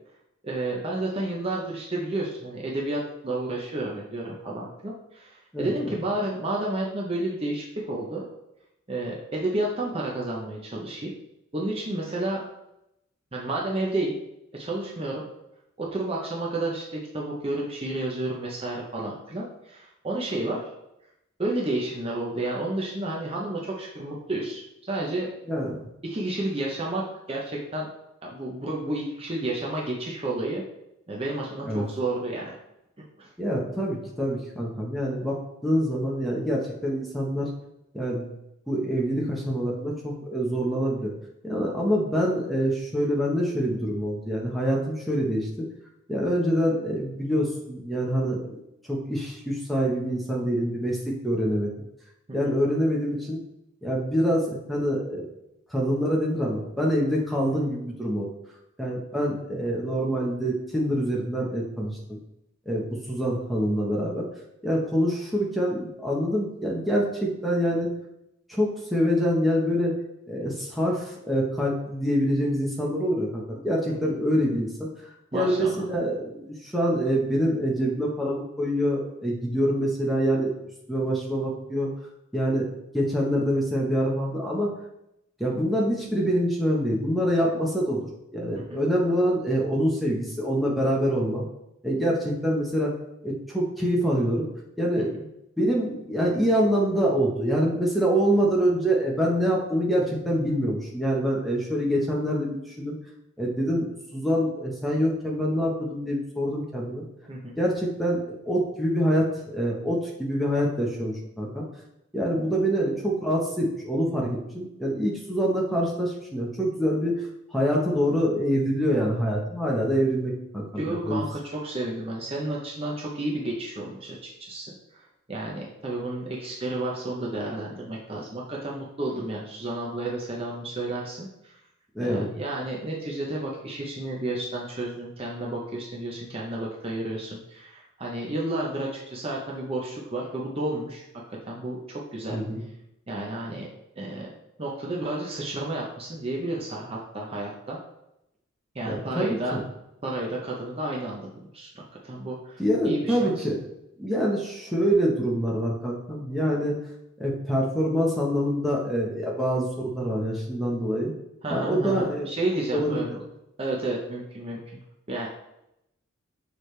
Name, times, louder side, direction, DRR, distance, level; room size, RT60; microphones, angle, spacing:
voice 1, 0.4-8.3 8.9-11.1 11.5-12.4 13.3-14.2 14.5-15.3 15.8-20.7 21.4-25.3 26.0-27.9 28.2-30.6 31.1-32.5 33.2-33.3 52.3-52.5 74.0-74.1 75.3-75.8 88.5-88.8 107.3-107.5 120.8-131.6 132.0-141.0 141.4-142.4 143.1-143.7 144.0-144.3 144.6-147.8 148.7-149.6 150.0-153.5 161.4-163.2 163.6-164.6 165.1-165.3, right 1 dB, 25° right, -3 dB, 0.8 m, -31 dB
voice 2, 25.5-25.8 31.6-31.8 33.4-37.5 37.9-38.3 38.7-41.1 41.4-45.7 46.1-48.6 48.9-51.7 52.3-53.4 53.8-55.3 55.7-58.3 58.8-62.2 62.7-64.3 64.6-67.9 68.5-69.9 70.3-74.9 75.3-80.5 80.9-81.9 82.3-82.7 82.9-84.7 85.4-88.0 88.3-91.5 91.8-92.9 93.2-94.5 94.8-95.3 95.6-103.0 103.4-107.1 107.6-111.7 112.1-117.2 117.5-121.2 131.9-132.3 142.3-142.6 148.8-149.6 152.6-153.6 154.0-156.8 157.2-161.1 161.5-162.3 162.7-163.2, equal, ahead, -4 dB, 1.1 m, -25 dB
6.4 x 4.8 x 3.3 m, 0.83 s
head